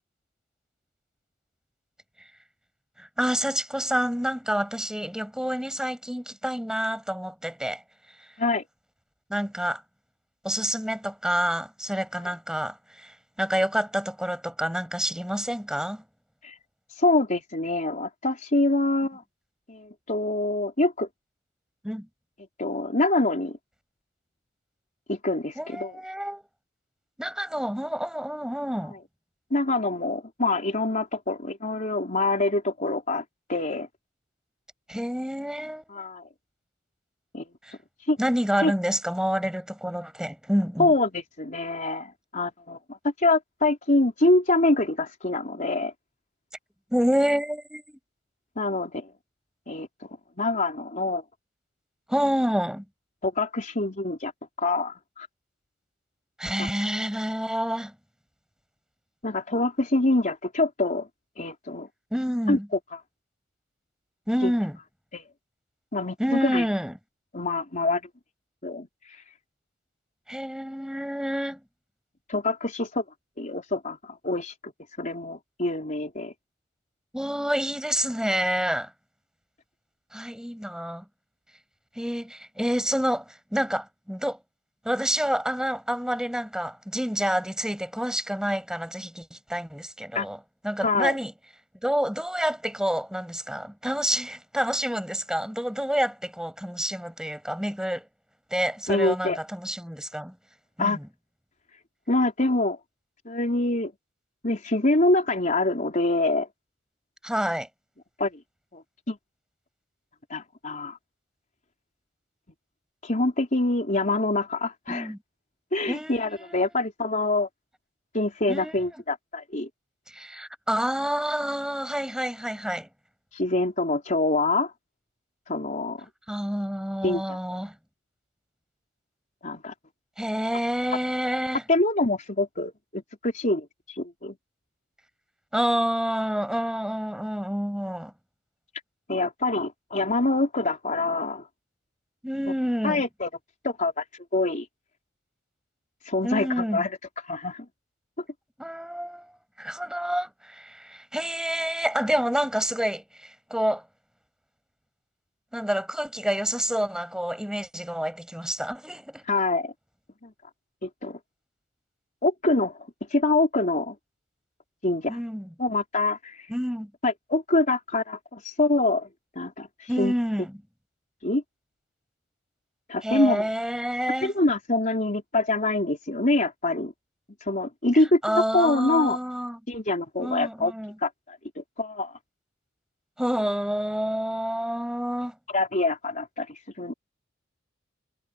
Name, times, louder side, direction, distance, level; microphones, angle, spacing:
voice 1, 3.0-7.8 9.3-9.8 10.4-16.0 21.8-22.1 25.6-26.4 27.2-29.0 34.9-35.8 37.6-37.7 38.2-40.9 46.9-48.0 52.1-52.8 56.4-57.9 62.1-62.7 64.3-64.8 66.2-66.9 70.3-71.6 77.1-78.9 80.1-81.0 82.0-84.4 84.8-90.4 90.6-91.3 91.8-98.1 98.5-100.3 100.8-101.1 107.2-107.7 114.9-115.2 115.9-116.8 118.5-118.9 120.1-122.9 126.3-127.7 130.2-131.6 135.5-138.1 142.2-143.0 146.2-146.8 148.6-149.3 149.6-153.8 155.5-159.2 165.1-165.5 166.5-166.9 169.9-170.5 173.0-174.3 178.2-179.6 180.2-180.9 183.2-185.3, equal, 5° right, 7.8 m, -28 dB
voice 2, 17.0-19.2 19.7-21.1 22.6-23.6 25.1-26.0 29.5-33.2 33.5-33.9 35.9-36.2 37.3-37.5 38.1-38.2 38.6-38.7 40.8-45.9 48.6-49.1 49.7-49.9 50.4-51.2 53.2-54.3 54.6-55.3 56.6-56.7 59.2-61.1 61.4-61.9 62.5-62.6 64.4-64.5 65.1-65.2 65.9-66.7 67.3-68.0 68.6-68.9 72.3-73.0 73.4-74.7 75.0-76.3 90.1-90.3 90.8-91.1 98.9-99.4 100.8-101.0 102.1-102.8 103.3-103.9 104.4-106.5 108.2-108.4 108.7-109.2 110.3-111.0 113.0-115.1 115.7-117.5 118.1-119.7 123.3-124.7 125.5-126.0 127.0-127.2 129.4-129.7 131.7-134.4 139.1-141.5 142.8-143.3 143.6-144.0 144.3-144.7 146.1-146.9 147.3-147.7 159.3-159.7 160.2-160.3 160.8-161.2 162.2-162.8 163.1-164.0 164.8-165.2 165.6-166.5 167.0-169.1 169.4-170.1 171.2-171.4 172.9-173.5 174.2-176.9 177.5-178.2 178.5-179.2 179.7-180.7 181.0-182.2 185.5-186.9, left 2 dB, 40° left, 4.1 m, -25 dB
head